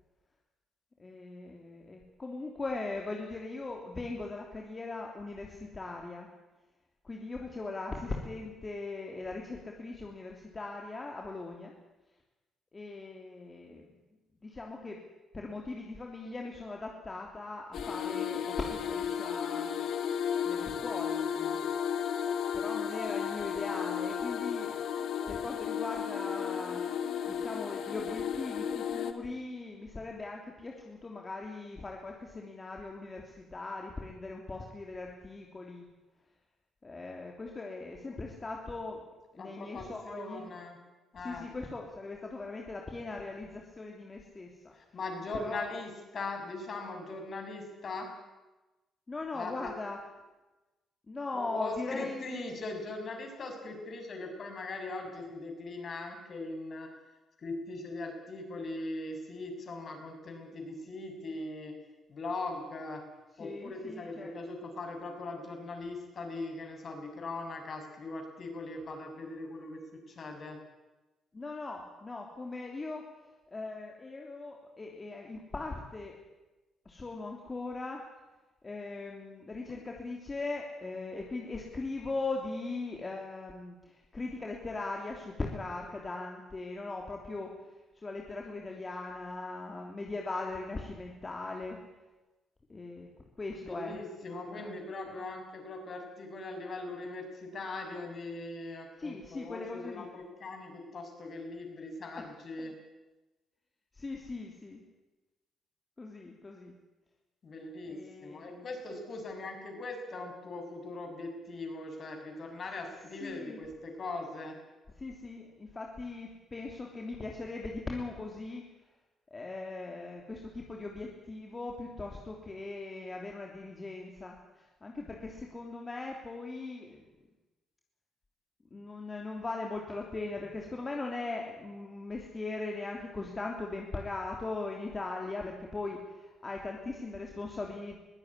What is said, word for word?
E, e comunque voglio dire, io vengo dalla carriera universitaria, quindi io facevo l'assistente e la ricercatrice universitaria a Bologna e diciamo che per motivi di famiglia mi sono adattata a fare la professoressa nella scuola, però non era il mio ideale, quindi per quanto riguarda, diciamo, gli obiettivi futuri, mi sarebbe anche piaciuto magari fare qualche seminario all'università, riprendere un po' a scrivere articoli. Eh, questo è sempre stato La nei tua miei sogni. passione. Sì, sì, Eh. questo sarebbe stato veramente la piena realizzazione di me stessa. Ma Però giornalista, diciamo giornalista? no, no, La- la- guarda, O, no, o direi scrittrice, giornalista o scrittrice che poi magari oggi si declina anche in eh, scrittrice di articoli, sì, insomma, contenuti di siti, blog, eh, sì, oppure ti sì, sarebbe certo. piaciuto fare proprio la giornalista di, che ne so, di cronaca, scrivo articoli e vado a vedere quello che succede. No, no, no, come io eh, ero e, e in parte sono ancora ehm, ricercatrice eh, e quindi e scrivo di ehm, critica letteraria su Petrarca, Dante, no, no, proprio sulla letteratura italiana medievale, rinascimentale. E que- questo è, Bellissimo, non... quindi proprio anche proprio articoli a livello universitario di Sì, appunto sì, quelle voci cose della lì. Treccani piuttosto che libri, saggi. Sì, sì, sì, così, così. Bellissimo. E E questo, scusami, anche questo è un tuo futuro obiettivo, cioè ritornare a scrivere di sì, queste cose. sì, sì, infatti penso che mi piacerebbe di più così eh, questo tipo di obiettivo piuttosto che avere una dirigenza, anche perché secondo me poi non, non vale molto la pena, perché secondo me non è un mestiere neanche così tanto ben pagato in Italia, perché poi hai tantissime responsabilità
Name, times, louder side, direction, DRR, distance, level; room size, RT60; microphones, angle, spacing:
voice 1, 1.0-6.3 7.0-11.7 12.7-13.9 14.4-15.0 15.3-19.7 20.4-21.6 22.5-24.8 25.3-26.8 27.2-35.8 36.8-39.0 39.3-40.5 41.2-44.7 45.4-45.8 49.1-50.0 51.1-52.3 63.4-64.3 71.3-73.0 73.5-76.2 76.8-78.0 78.6-87.7 88.0-91.8 92.7-93.1 93.4-94.0 94.3-94.8 95.2-95.3 99.0-100.1 102.6-102.7 103.9-104.8 106.0-106.7 107.9-108.6 113.2-113.6 115.0-118.6 119.3-127.1 128.7-138.0, left 3 dB, 25° left, 0 dB, 3.3 m, -39 dB
sound 1, 17.7-29.1, left 8 dB, 70° left, 2.2 m, -34 dB
voice 2, 39.3-40.8 41.1-41.5 44.7-48.1 49.3-49.7 51.3-56.9 57.4-61.7 62.1-63.0 63.4-70.6 93.6-102.7 107.4-114.5, left 2 dB, 50° left, 3 dB, 6.9 m, -40 dB
22.0 x 16.5 x 9.9 m, 1.1 s
cardioid pair, 90°, 0 cm